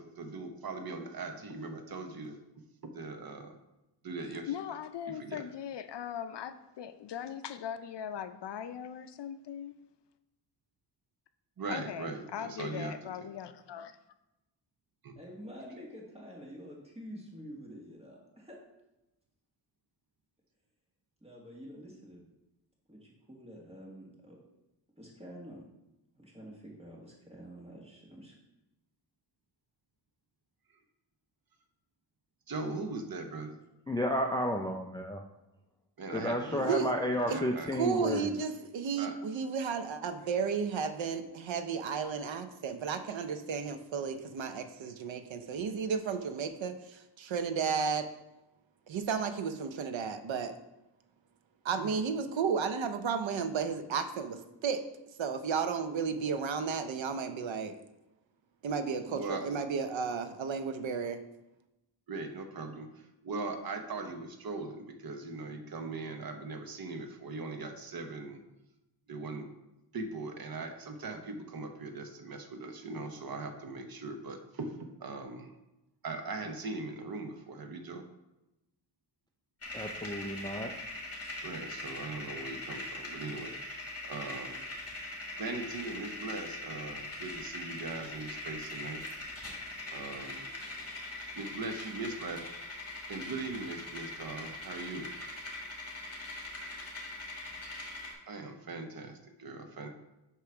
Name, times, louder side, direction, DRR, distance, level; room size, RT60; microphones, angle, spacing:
voice 1, 0.0-2.4 2.8-3.5 4.0-4.5 5.1-5.4 11.6-13.3 15.0-15.2 32.5-33.6 36.0-36.8 37.3-37.7 39.0-39.1 51.7-52.0 59.1-59.5 62.1-68.4 69.1-69.5 69.9-75.5 76.0-78.0 81.4-84.6 85.4-89.0 89.9-90.5 91.4-92.4 93.1-95.1 98.3-99.9, right 3 dB, 50° right, 6 dB, 0.8 m, -40 dB
voice 2, 4.5-9.8 11.7-14.0, left 9 dB, 70° left, 10 dB, 0.5 m, -40 dB
voice 3, 15.2-18.6 21.2-22.2 22.9-24.4 25.0-25.7 26.2-28.3, equal, 15° right, -2 dB, 1.7 m, -48 dB
voice 4, 33.9-35.2 36.1-38.3 79.7-80.7, left 1 dB, 10° left, 2 dB, 0.4 m, -32 dB
voice 5, 37.8-48.1 48.9-50.5 51.6-54.9 55.2-57.8 58.6-61.2, right 6 dB, 85° right, 8 dB, 0.7 m, -33 dB
sound 1, 79.6-98.1, left 2 dB, 30° left, 1.8 m, -42 dB
8.1 x 3.1 x 5.8 m, 0.94 s
wide cardioid pair, 140°, 44 cm